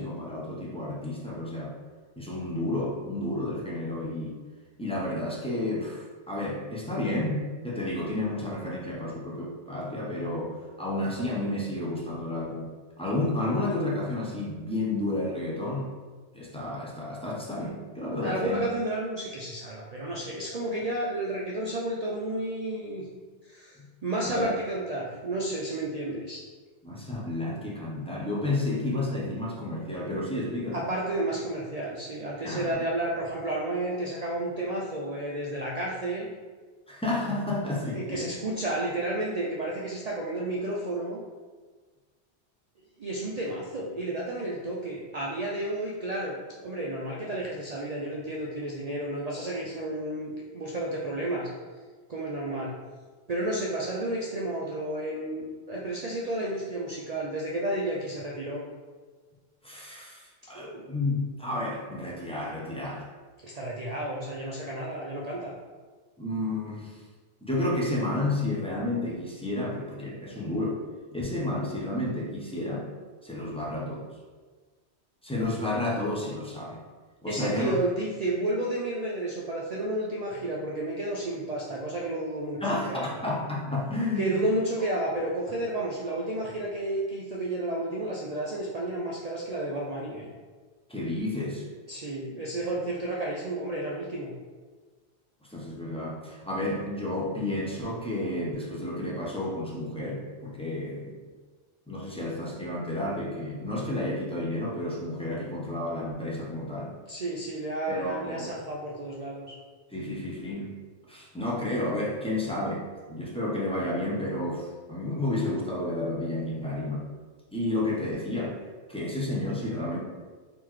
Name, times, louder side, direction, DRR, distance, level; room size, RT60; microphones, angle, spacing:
voice 1, 0.0-1.7 2.2-4.3 4.8-12.7 13.0-15.9 16.3-18.6 24.2-24.5 26.8-30.8 32.4-32.8 36.9-38.3 59.6-63.0 66.2-67.0 67.4-70.8 71.1-72.9 73.2-74.0 75.2-76.8 77.2-77.7 82.6-84.3 90.9-91.7 95.5-101.1 101.9-106.9 107.9-108.5 109.9-110.7 111.1-112.8 113.1-117.0 117.5-118.6 118.9-120.0, left 1 dB, 10° left, -4 dB, 0.4 m, -31 dB
voice 2, 18.1-23.1 23.5-26.4 30.7-36.3 37.9-41.2 43.0-51.5 52.1-52.7 53.3-58.6 60.6-60.8 63.4-65.5 77.3-82.6 82.9-83.1 84.2-90.3 91.9-94.3 107.1-109.6, right 1 dB, 60° right, -4 dB, 0.4 m, -31 dB
3.8 x 2.9 x 3.0 m, 1.4 s
omnidirectional pair, 1.2 m